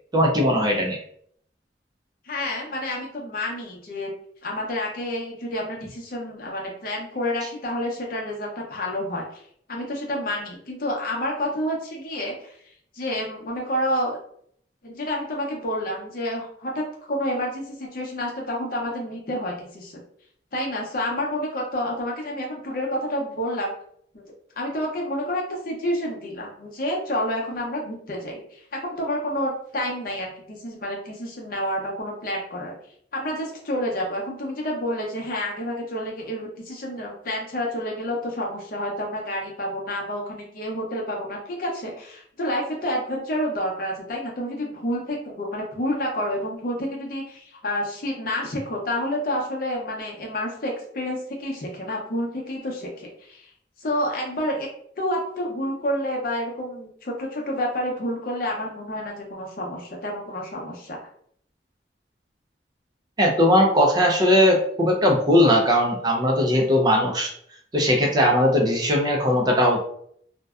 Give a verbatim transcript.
তোমার কি মনে হয় এটা নিয়ে? হ্যাঁ, মানে আমি তো মানি যে আমাদের আগে যদি আমরা ডিসিশন মানে প্ল্যান করে রাখি তাহলে সেটার রেজাল্টটা ভালো হয়। আমি তো সেটা মানি। কিন্তু আমার কথা হচ্ছে গিয়ে যে মনে করো যেটা আমি তোমাকে বললাম যে হঠাৎ কোনো এমার্জেন্সি সিচুয়েশন আসলে তখন তো আমাদের নিতে হয় ডিসিশন, তাই না? সো আমার মনে করতো তোমাকে যে আমি এখন ট্যুরের কথাটা বললাম, আমি তোমাকে মনে করো একটা সিচুয়েশন দিলাম যে চলো এখন আমরা ঘুরতে যাই। এখন তোমার কোনো টাইম নাই আর কি ডিসিশন মানে ডিসিশন নেওয়ার বা কোনো প্ল্যান করার, আমরা জাস্ট চলে যাবো। এখন তুমি যেটা বললে যে হ্যাঁ আগে ভাগে চলে গেলে ডিসিশন প্ল্যান ছাড়া চলে গেলেও তো সমস্যা, হয়তো আমরা গাড়ি পাবো না বা ওখানে গিয়ে হোটেল পাবো না, ঠিক আছে। তো লাইফে তো অ্যাডভেঞ্চারও দরকার আছে, তাই না? তুমি যদি ভুল থেকে মানে ভুল না করো এবং ভুল থেকে যদি আহ শি- না শেখো তাহলে তো আসলে মানে এ মানুষ তো এক্সপিরিয়েন্স থেকেই শেখে না, ভুল থেকেই তো শেখে। সো একবার একটু একটু ভুল করলে বা এরকম ছোট ছোট ব্যাপারে ভুল করলে আমার মনে হয় না যে কোনো সমস্যা, তেমন কোনো সমস্যা। হ্যাঁ, তোমার কথা আসলে খুব একটা ভুল না, কারণ আমরা তো যেহেতু মানুষ, তো সেক্ষেত্রে আমাদের তো ডিসিশন নেওয়ার ক্ষমতাটা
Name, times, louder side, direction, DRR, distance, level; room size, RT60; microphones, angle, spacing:
voice 1, 0.1-1.0 63.2-67.3 67.7-69.8, equal, 25° right, 0 dB, 0.4 m, -19 dB
voice 2, 2.3-4.1 4.4-9.4 9.7-12.5 12.9-14.2 14.8-20.0 20.5-23.7 24.1-24.2 24.6-28.4 28.7-32.7 33.1-53.5 53.8-54.7 55.0-61.0, left 1 dB, 50° left, -1 dB, 0.6 m, -29 dB
2.6 x 2.1 x 2.3 m, 0.65 s
head